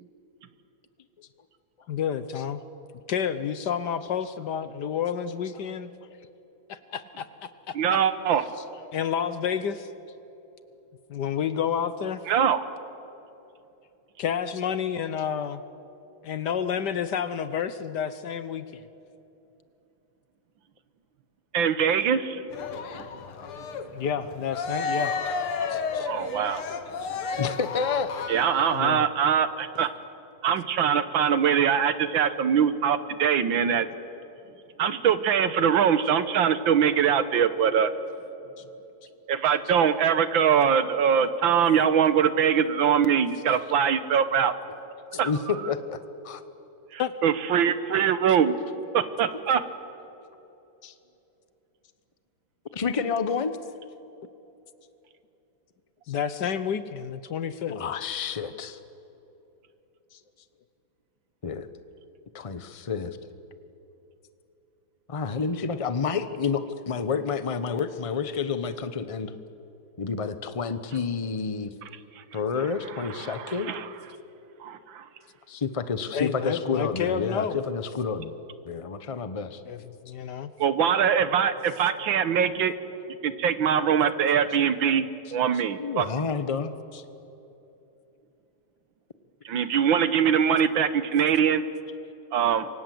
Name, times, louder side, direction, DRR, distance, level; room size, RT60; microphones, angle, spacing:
voice 1, 1.9-2.6 3.1-5.9 6.7-7.8 8.9-9.9 11.1-12.2 14.2-15.6 16.2-18.9 23.9-25.2 28.7-29.0 45.1-45.2 47.0-47.1 56.1-57.8 76.1-77.6 79.7-80.5, left 8 dB, 60° left, 13 dB, 1.2 m, -30 dB
voice 2, 7.7-8.4 12.3-12.6 21.5-22.5 26.0-26.6 28.3-29.9 30.4-33.9 34.8-37.9 39.3-44.5 45.2-45.3 46.9-48.6 48.9-49.6 72.2-72.3 73.2-73.9 74.6-75.0 80.6-82.7 83.2-86.1 89.4-91.6 92.3-92.7, right 8 dB, 65° right, 13 dB, 1.7 m, -23 dB
Cheering, 22.5-28.9, left 5 dB, 85° left, 2.3 m, -32 dB
voice 3, 25.7-26.1 27.4-28.1 45.1-46.0 46.2-46.4 50.8-50.9 52.7-53.5 57.7-58.8 61.4-61.7 62.3-63.2 65.1-69.3 70.0-71.7 72.3-73.7 75.5-78.3 78.6-79.6 85.8-87.0, left 5 dB, 40° left, 11 dB, 0.4 m, -29 dB
28.0 x 24.0 x 7.8 m, 3.0 s
omnidirectional pair, 2.4 m